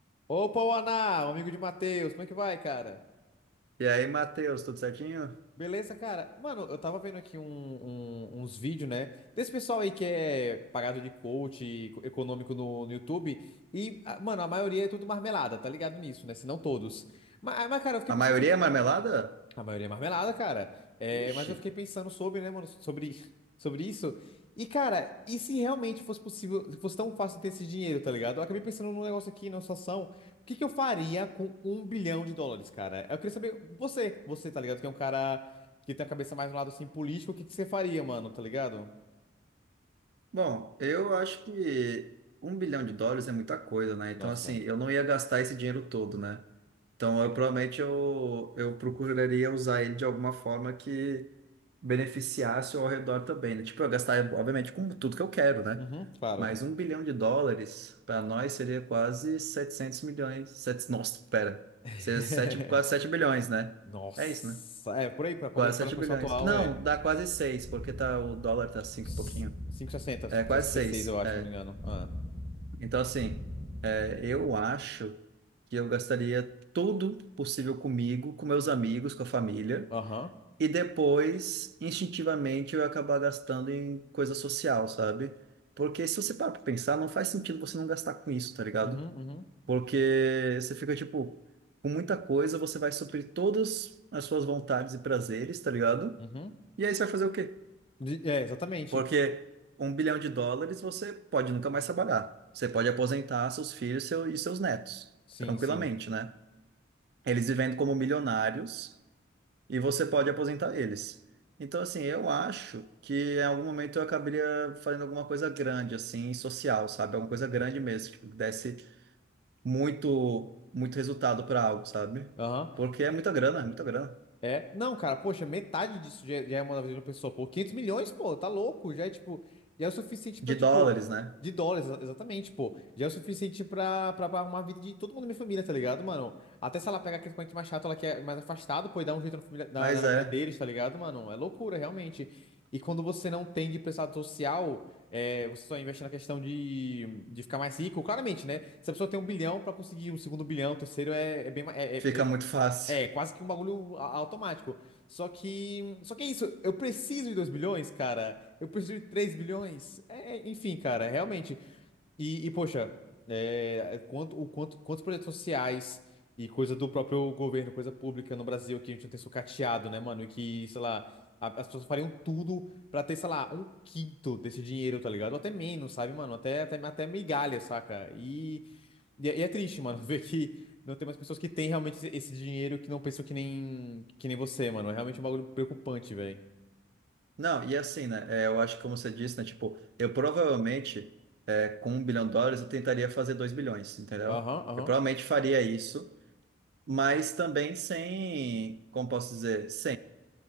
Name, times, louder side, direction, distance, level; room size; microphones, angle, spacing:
voice 1, 0.3-3.0 5.6-9.1 9.4-13.4 13.7-17.0 17.4-18.5 19.6-20.7 21.0-23.3 23.6-24.2 24.6-30.1 30.5-35.4 35.9-38.9 44.2-44.6 55.8-56.5 61.8-62.7 63.9-64.2 64.8-65.9 66.2-66.7 69.1-69.3 69.8-70.3 70.9-72.1 79.9-80.3 88.8-89.5 96.3-96.5 98.0-98.9 105.3-105.9 122.4-122.7 124.4-129.4 129.8-130.9 131.4-136.3 136.6-142.3 142.7-144.8 145.1-152.2 152.9-154.8 155.1-158.3 158.6-161.6 162.2-162.9 163.3-166.0 166.4-171.0 171.4-172.6 172.9-178.6 179.2-180.5 180.9-186.4 194.3-194.9, left 2 dB, 30° left, 0.5 m, -34 dB
voice 2, 3.8-5.4 18.1-19.4 21.1-21.6 40.3-42.1 42.4-46.4 47.0-51.3 51.8-55.8 56.4-61.6 62.0-63.7 64.2-64.6 65.6-69.6 70.3-71.5 72.8-73.4 73.8-75.2 75.7-79.9 80.6-85.4 85.8-89.0 89.7-91.4 91.8-96.2 96.8-97.5 98.9-99.4 99.8-105.1 105.4-106.3 107.3-108.9 109.7-111.2 111.6-118.8 119.6-122.3 122.8-124.1 130.4-131.3 139.8-140.4 152.0-153.0 187.4-191.1 191.5-194.4 194.9-196.1 196.9-200.0, right 5 dB, 55° right, 0.4 m, -30 dB
sound 1, 65.8-74.5, left 1 dB, 15° right, 2.0 m, -41 dB
16.5 x 5.7 x 6.7 m
head